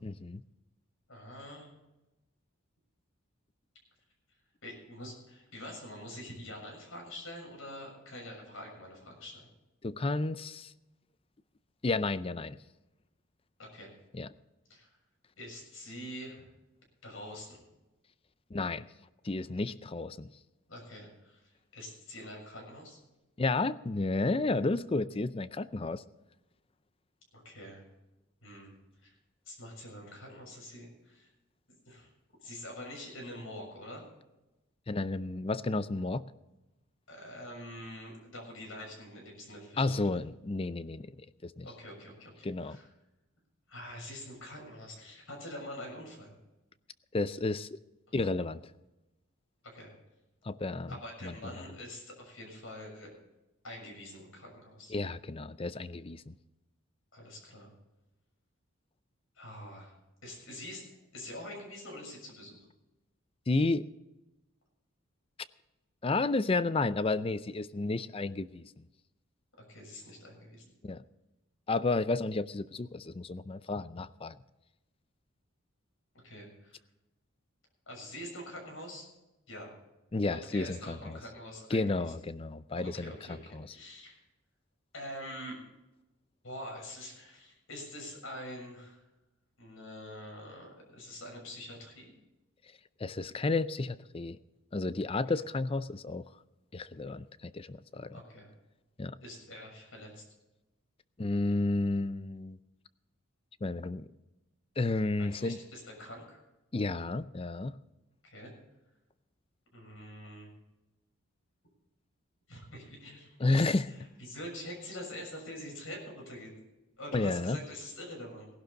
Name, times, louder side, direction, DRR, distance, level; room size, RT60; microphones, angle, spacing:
voice 1, 0.0-0.4 9.8-10.7 11.8-12.6 14.1-14.3 18.5-18.9 19.2-20.3 23.4-26.0 34.9-36.2 39.8-41.1 41.4-41.6 42.4-42.8 47.1-47.7 48.1-48.6 50.4-50.9 51.2-51.6 54.9-56.3 63.5-63.9 66.0-68.8 70.8-71.0 71.7-74.4 80.1-81.2 81.7-83.7 93.0-94.4 94.7-96.2 96.7-98.1 99.0-99.2 101.2-102.6 103.6-104.1 104.8-105.6 106.7-107.8 113.4-113.9 117.1-117.6, left 3 dB, 25° left, 15 dB, 0.4 m, -32 dB
voice 2, 1.1-1.7 4.6-9.5 13.6-13.9 14.7-14.9 15.4-16.5 17.0-17.6 20.7-23.0 27.3-27.8 28.4-28.7 29.0-29.1 29.4-31.3 31.8-32.1 32.4-34.0 37.1-40.0 41.6-42.9 43.7-46.3 49.6-49.9 50.9-53.1 53.6-55.0 57.1-57.7 59.3-60.0 60.2-60.9 61.1-62.6 69.7-70.7 76.1-76.8 77.9-79.1 79.5-79.7 80.3-82.1 82.8-84.2 84.9-85.6 86.4-89.0 89.6-92.1 98.1-98.5 99.2-100.3 105.2-106.4 108.2-108.5 109.7-110.5 112.5-116.5 117.0-118.5, left 1 dB, 70° left, 0 dB, 6.7 m, -45 dB
18.5 x 11.5 x 4.0 m, 0.98 s
head